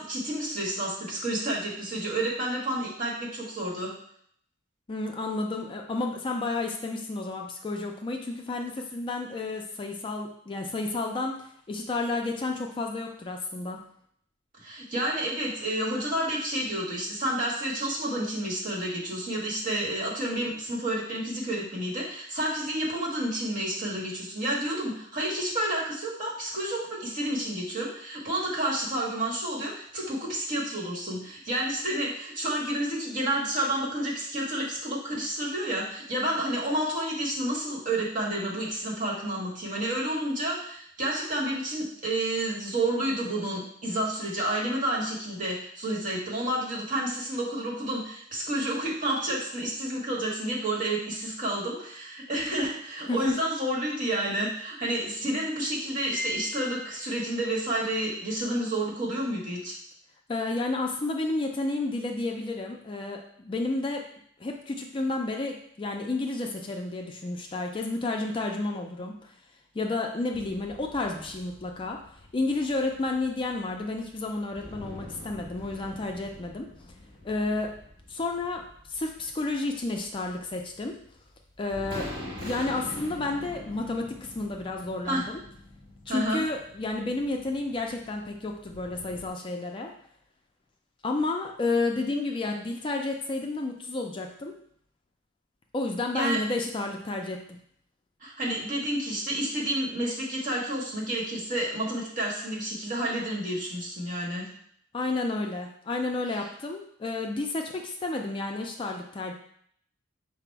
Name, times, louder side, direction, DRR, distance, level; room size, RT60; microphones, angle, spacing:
voice 1, 0.0-3.9 14.6-59.8 85.0-85.2 86.1-86.4 96.1-96.4 98.2-104.5, right 1 dB, 40° right, -4 dB, 1.3 m, -30 dB
voice 2, 4.9-13.8 53.1-53.3 60.3-64.1 64.4-69.1 69.7-72.0 72.3-76.7 77.2-77.8 78.1-81.0 81.6-82.1 82.4-85.4 86.1-89.9 91.0-94.5 95.7-97.6 104.9-109.3, left 2 dB, 25° left, 2 dB, 0.3 m, -31 dB
Piano, 56.1-57.2, left 1 dB, 5° left, 0.9 m, -37 dB
sound 1, 70.3-89.3, left 1 dB, 25° right, 1.6 m, -45 dB
5.8 x 2.0 x 4.5 m, 0.67 s
head